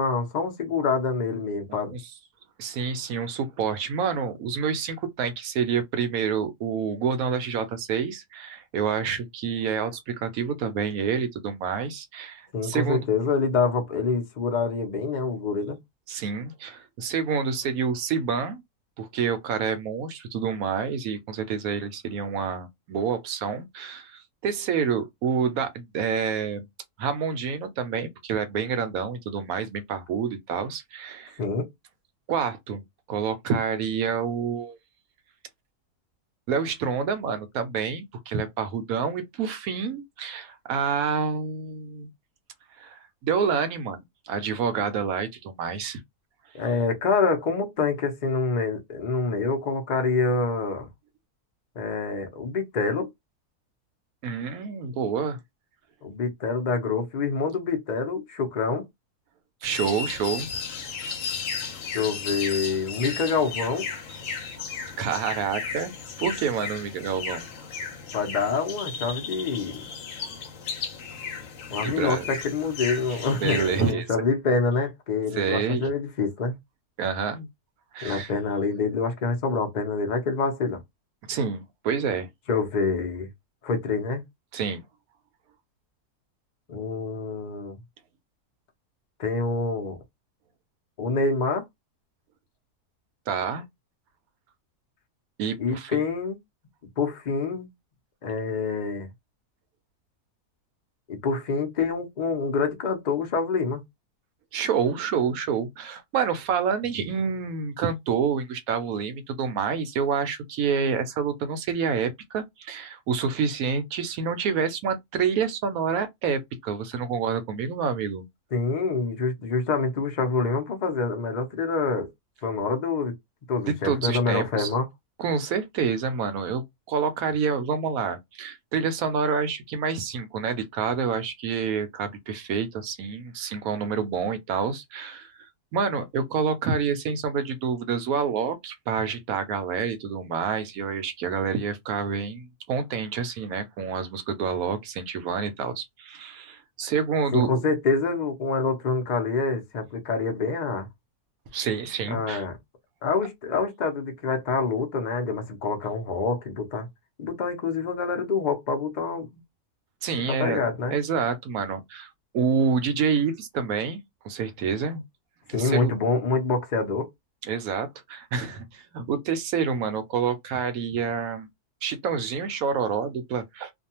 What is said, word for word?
Não, só uma segurada nele mesmo. Um- Pra... um s- sim, sim, um suporte. Mano, os meus cinco tanques seria primeiro o Gordão da X J seis. Eu acho que é autoexplicativo também ele e tudo mais. Sim, com Segundo, certeza. Ele dava, ele seguraria bem, né, o gorila. sim. O segundo seria o Siban, porque o cara é monstro e tudo mais, e com certeza ele seria uma boa opção. Terceiro, o da, é, Ramondino também, porque ele é bem grandão e tudo mais, bem parrudo e tal. Sim. Quarto, colocaria o Léo Stronda, mano, também, porque ele é parrudão. E por fim, a Deolane, mano, a advogada lá e tudo mais. É, cara, como tanque assim no meu, no meu, eu colocaria é, o Bitelo, Hum, boa. o Bitelo da Growth, o irmão do Bitelo, Chucrão. Show, show. Deixa eu ver, o Mika Galvão, Caraca. Por que, mano, Miguel Galvão? para dar uma chave de. Uma De minhoca Bra... daquele modelo. Beleza. Chave de perna, né? Porque eu acho que Sei. é difícil, né? Aham. Na perna ali dele, eu acho que vai sobrar uma perna dele, vai que ele vacila. Sim, pois é. Deixa eu ver. Foi três, né? Sim. Hum, tem o, o Neymar Tá. E por e fim. tem, por fim, é, e por fim tem um, um, um grande cantor, Gustavo Lima. Show, show, show. Mano, falando em, em cantor, em Gustavo Lima e tudo mais, eu acho que é- essa luta não seria épica o suficiente se não tivesse uma trilha sonora épica. Você não concorda comigo, meu amigo? Sim, jus- justamente o Gustavo Lima para fazer a melhor trilha sonora do, de todos De os tempos, todos né? Da os Melhor tempos. Forma. Com certeza, mano. Eu colocaria, vamos lá. Trilha sonora, eu acho que mais cinco, né? De cada, eu acho que cabe perfeito, assim. Cinco é um número bom e tal. Mano, eu colocaria, sem sombra de dúvidas, o Alok pra agitar a galera e tudo mais. E eu acho que a galera ia ficar bem contente, assim, né? Com as músicas do Alok, incentivando e tal. Sim, com Segundo, certeza o- com o eletrônico ali eh, se aplicaria bem a, sim, sim. a, ao, est- ao estado de que vai estar a luta, né? De você colocar um rock, botar, botar inclusive a galera do rock para botar um, Sim, tá é. pegado, né? Exato, mano. O D J Ives também, com certeza. Sim, muito Terceiro, bom, muito boxeador. exato. O terceiro, mano, eu colocaria Chitãozinho e Chororó, dupla,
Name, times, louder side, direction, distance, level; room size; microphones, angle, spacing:
voice 1, 0.0-1.9 12.5-15.8 31.4-31.7 46.5-50.9 51.8-53.1 56.0-58.8 61.9-63.9 68.1-69.8 71.7-76.6 78.0-80.8 82.5-83.3 83.6-84.2 86.7-87.8 89.2-90.0 91.0-91.6 95.6-96.4 97.0-97.7 98.2-99.1 101.1-103.8 118.5-122.1 122.4-123.1 123.5-124.9 147.3-150.9 152.1-152.6 153.0-156.9 157.2-159.4 160.3-161.0 165.5-167.1, left 4 dB, 45° left, 0.6 m, -26 dB
voice 2, 1.7-2.0 2.6-13.0 16.1-18.6 19.0-26.7 27.0-31.4 32.3-32.8 33.1-34.8 36.5-42.1 42.8-46.0 54.2-55.4 59.6-60.5 65.0-67.5 71.8-72.2 73.4-74.1 75.3-75.9 77.0-77.5 77.9-78.3 81.3-82.3 84.5-84.8 93.3-93.6 95.4-96.0 104.5-118.3 123.7-124.7 125.2-135.3 135.7-147.5 151.5-152.4 160.0-160.6 160.9-164.0 164.2-165.0 165.5-165.9 167.4-171.5 171.8-173.7, right 6 dB, 70° right, 1.0 m, -28 dB
sound 1, 59.6-73.9, left 5 dB, 65° left, 1.0 m, -35 dB
2.6 x 2.2 x 2.8 m
omnidirectional pair, 1.6 m